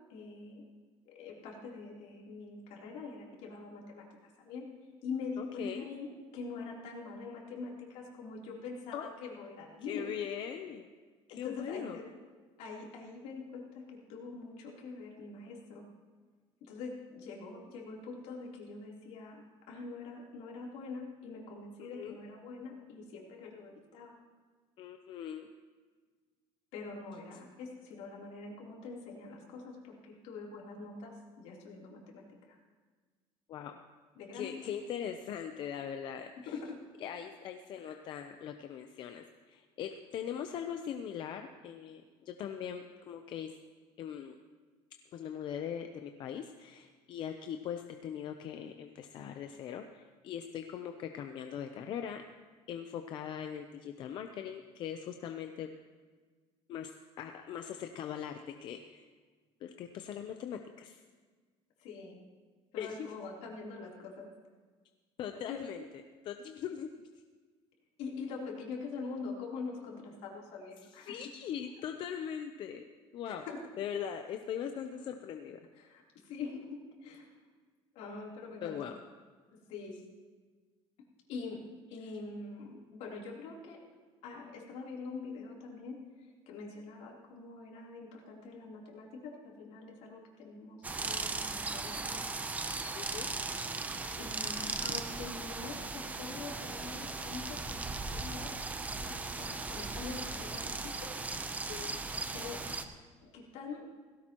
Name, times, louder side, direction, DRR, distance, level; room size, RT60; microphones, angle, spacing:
voice 1, 0.1-0.6 1.0-4.1 4.4-4.7 5.0-10.0 11.3-12.1 12.6-15.9 16.6-24.1 26.7-32.6 34.1-34.7 36.5-36.8 37.9-38.1 61.8-62.2 62.7-64.3 65.3-65.6 68.0-71.2 73.2-73.6 75.8-77.3 77.9-78.9 79.5-80.0 81.3-81.6 81.9-83.8 84.2-92.2 94.2-98.5 99.0-101.1 102.3-102.6 103.2-103.9, left 4 dB, 75° left, -2 dB, 3.4 m, -44 dB
voice 2, 5.4-5.9 8.9-9.1 9.9-10.9 11.3-12.0 21.8-22.2 24.8-25.5 33.5-33.7 34.3-36.5 37.0-43.5 44.0-44.3 45.1-52.2 52.7-55.7 56.7-59.0 59.6-61.0 62.8-63.1 65.2-65.8 66.2-66.9 71.0-72.8 73.1-73.4 73.8-75.6 78.6-78.9 92.9-93.3 101.7-102.0, left 9 dB, 45° left, 6 dB, 0.6 m, -40 dB
sound 1, 90.8-102.8, right 3 dB, 15° right, 0.6 m, -38 dB
18.0 x 16.5 x 3.0 m, 1.5 s
cardioid pair, 165°, 11 cm